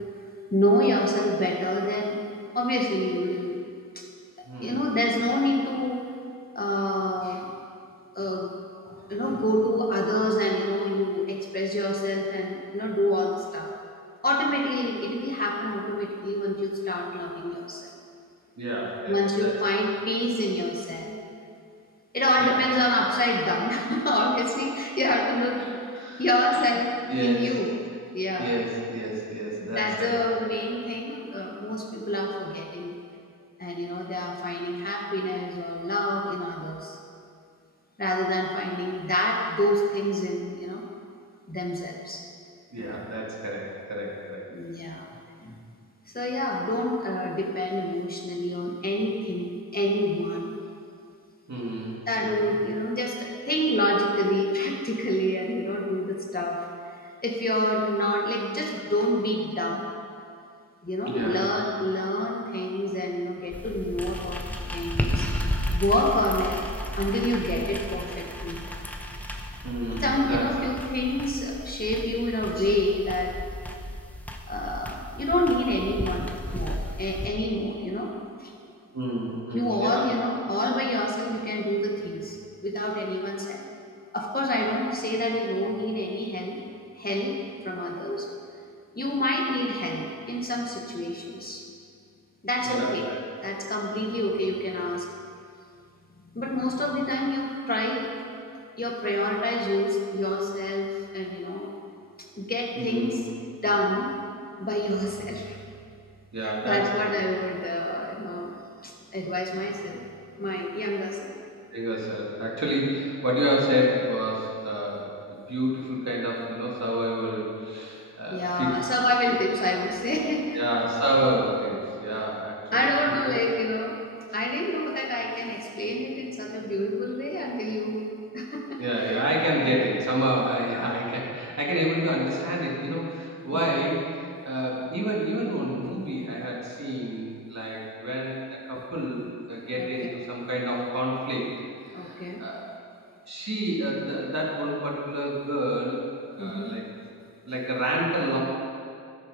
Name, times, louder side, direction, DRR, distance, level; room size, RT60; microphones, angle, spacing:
voice 1, 0.5-2.2 2.5-3.6 4.0-4.1 4.6-6.0 6.6-7.5 8.2-8.5 8.8-13.7 14.2-17.9 19.1-21.2 22.1-25.6 26.2-26.9 27.2-27.7 28.1-28.6 29.7-33.0 33.6-37.0 38.0-40.8 41.5-42.2 42.8-42.9 44.5-45.1 45.4-45.5 46.1-50.5 52.1-56.7 57.0-59.8 60.8-64.5 64.7-65.3 65.7-66.6 67.0-68.7 69.9-73.3 74.5-78.1 78.4-78.5 79.5-82.4 82.6-83.7 84.1-86.6 87.0-87.4 87.6-88.3 89.0-91.6 92.4-93.1 93.4-95.1 96.3-98.1 98.8-101.7 102.4-103.2 103.6-104.1 104.6-105.6 106.4-108.5 108.8-110.0 110.4-111.4 118.3-120.6 122.7-124.0 124.3-128.1 128.3-129.2 129.6-129.7 130.8-130.9 133.6-133.7 139.8-140.1 141.9-142.4 146.4-146.7, left 1 dB, 25° left, 0 dB, 1.7 m, -27 dB
voice 2, 4.5-4.8 18.6-19.6 22.4-22.6 25.5-25.7 25.9-26.2 27.1-27.5 28.4-30.2 42.7-44.5 51.5-52.5 61.0-61.5 69.6-70.4 78.9-80.1 92.6-93.2 102.8-103.2 106.3-107.1 111.7-118.7 119.2-119.3 120.5-122.8 128.8-141.4 141.9-142.7 143.3-146.0 146.3-146.8 147.5-148.4, equal, 45° right, -3 dB, 3.0 m, -29 dB
sound 1, 63.5-77.3, equal, 5° left, 1.2 m, -33 dB
11.5 x 8.4 x 5.2 m, 2.3 s
cardioid pair, 45°, 38 cm